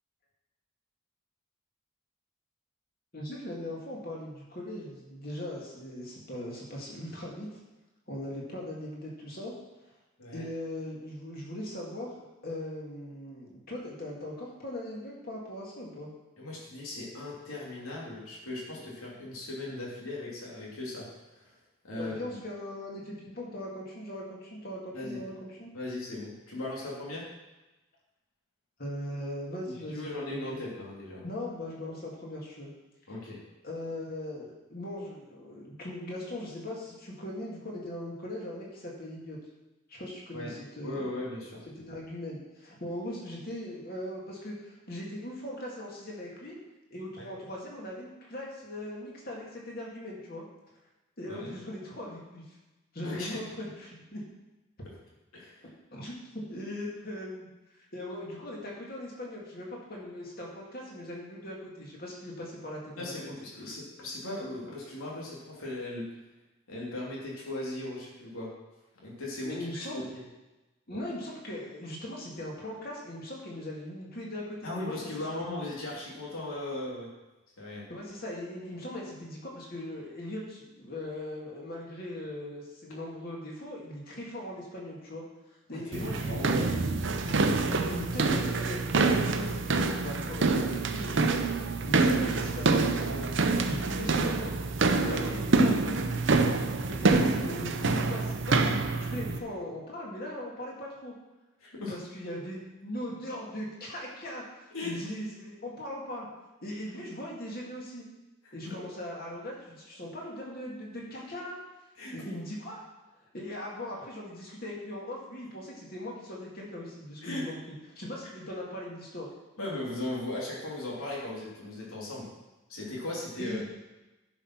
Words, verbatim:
Je sais que la dernière fois, on parlait du collège. Déjà, c'est c'est pas, c'est passé ultra vite. On avait plein d'anecdotes, tout ça. Et Ouais. euh, je, vou- je voulais savoir, euh, toi, t'as, t'as- t'as encore plein d'anecdotes par rapport à ça ou pas? Et moi, je te dis, c'est interminable. Je peux, je pense, te faire une semaine d'affilée avec ça, avec que ça. Bah, Euh, viens, on se fait un, un effet ping-pong. T'en racontes une, j'en raconte une, t'en racontes une, j'en vas-y, raconte une. vas-y, c'est bon. Tu balances la première? Euh, Ou vas-y, si tu veux, vas-y. j'en ai une en tête, hein, déjà. Non, bah, je balance la première, si tu veux. Ok. Euh, bon, je- tout, Gaston, je sais pas si tu connais, vu qu'on était dans le même collège, un mec qui s'appelle Elliot. Je sais pas si tu connais Ouais. cette, Ouais, ouais, euh, ouais, bien sûr. cet énergumène. Bon, en gros, j'étais. Euh, parce que j'étais une fois en classe en sixième avec lui, et au, tro- Ouais. en troisième, on avait une classe euh, mixte avec cet énergumène, tu vois. Et en Ouais. fait, j'en ai trop avec lui. J'en ai vraiment Ok. trop avec lui. Et, euh, et, euh, du coup, on était à côté en espagnol. Je sais même pas pourquoi. il nous- C'était un plan de classe, il nous a mis nous deux à côté. Je sais pas ce qui lui est passé par la tête Ah, à la c'est prof. c'est c'est pas euh, parce que je me rappelle cette prof elle, elle, elle permettait de choisir ou je sais plus quoi. Donc peut-être c'est vous Et il qui me avez semble. choisi. Non, il me semble que justement, c'était un plan de classe, et il me semble qu'il nous avait mis tous les deux à côté. Ah Mais oui, moi, je parce que pense que à un c'était. moment vous étiez archi content. Ouais, ouais, ouais, ouais. C'est vrai. Ouais, c'est ça. Et, il il me semble qu'elle s'était dit quoi? Parce que Elliot, euh, malgré euh, ses nombreux défauts, il est très fort en espagnol, tu vois. Et, Ok. et moi, je suis français. Et il avait une tête en espagnol. Du coup, euh, la prof, elle nous avait tous mis à côté. Et moi, je suis assis en, en deuxième. Et elle me dit, euh, pourquoi je suis là? Du coup, il y a une fois, on, on parle, mais là, on parlait pas trop. Parce qu'il y avait une odeur de caca. Et j'ai- c'est- on parle, on parle. Et, et lui, je vois, il était gêné aussi. Et je commence à, à le regarder, je lui dis, tu sens pas l'odeur de, de, de caca là? il, il me dit quoi? Et ah, bon, après, j'en ai discuté avec lui en off. Lui, il pensait que c'était moi qui sentais le caca aussi, de ce que j'ai compris. Je sais pas s'il t'en a parlé de l'histoire. Ouais, mais vous en, vous- à chaque fois vous en parlez quand vous êtes vous êtes ensemble. C'était quoi? C'était euh, Et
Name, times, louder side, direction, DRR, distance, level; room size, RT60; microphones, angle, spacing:
voice 1, 3.1-7.6 8.1-9.5 10.3-12.1 12.4-16.1 22.0-25.7 28.8-30.6 31.2-32.7 33.6-39.4 39.9-41.1 41.8-46.6 46.9-50.4 51.2-52.4 52.9-54.2 55.9-57.5 57.8-63.1 63.6-63.7 69.4-70.1 70.9-74.9 77.9-85.2 85.5-86.8 87.2-91.3 91.8-96.2 97.0-101.1 101.9-106.3 106.6-108.0 108.5-111.6 112.1-112.8 113.3-117.6 118.0-119.3 123.4-123.6, left 1 dB, 45° left, -2 dB, 2.4 m, -39 dB
voice 2, 16.4-21.1 21.3-21.4 21.8-22.1 24.9-25.2 25.7-27.3 29.9-31.2 33.1-33.4 40.3-40.5 40.8-41.6 47.2-47.3 51.3-51.5 53.0-53.4 55.3-55.6 63.0-66.1 66.7-68.5 69.0-70.1 74.6-77.1 77.6-77.8 85.7-86.7 92.2-92.4 95.1-95.4 96.8-97.2 101.6-101.9 104.7-104.9 108.4-108.7 112.0-112.1 117.2-117.5 119.6-122.3 122.7-123.6, left 2 dB, 90° left, -4 dB, 2.9 m, -38 dB
sound 1, 85.9-99.4, right 3 dB, 60° right, 0.7 m, -26 dB
10.5 x 5.8 x 6.0 m, 1.1 s
head